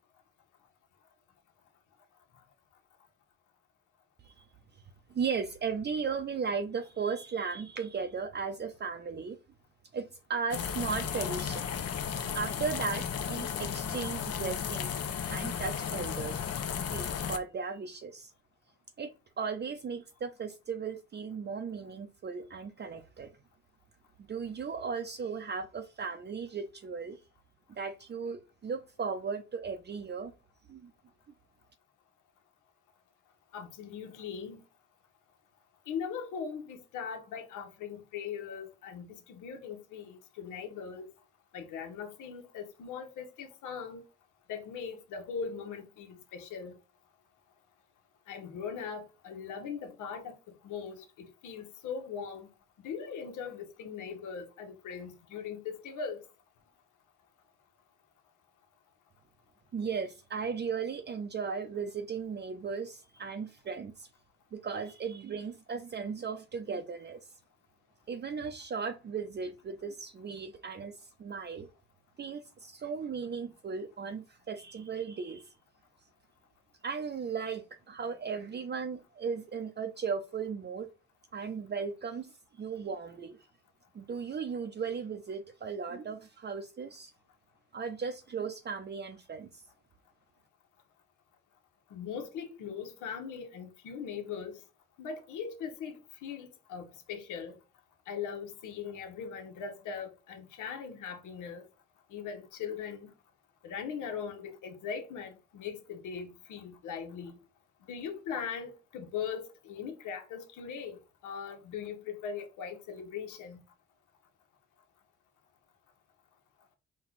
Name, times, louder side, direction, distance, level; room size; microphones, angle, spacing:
voice 1, 5.1-9.4 9.9-11.7 12.3-14.9 15.3-16.4 16.9-18.3 19.0-19.1 19.4-23.3 24.3-27.2 27.8-30.3 30.7-30.9 59.7-64.1 64.5-67.2 68.1-70.9 71.2-71.7 72.2-75.5 76.8-80.9 81.3-82.3 82.6-83.4 83.9-87.1 87.7-89.5, right 5 dB, 35° right, 0.5 m, -36 dB
sound 1, 10.5-17.4, left 7 dB, 55° left, 0.7 m, -34 dB
voice 2, 33.5-34.6 35.9-41.1 41.5-44.0 44.5-46.8 48.3-52.5 52.8-56.2 91.9-94.6 95.0-97.6 98.1-101.7 102.1-103.1 103.6-107.3 107.9-113.6, left 6 dB, 85° left, 0.9 m, -40 dB
4.2 x 2.3 x 4.1 m
cardioid pair, 90°, 30 cm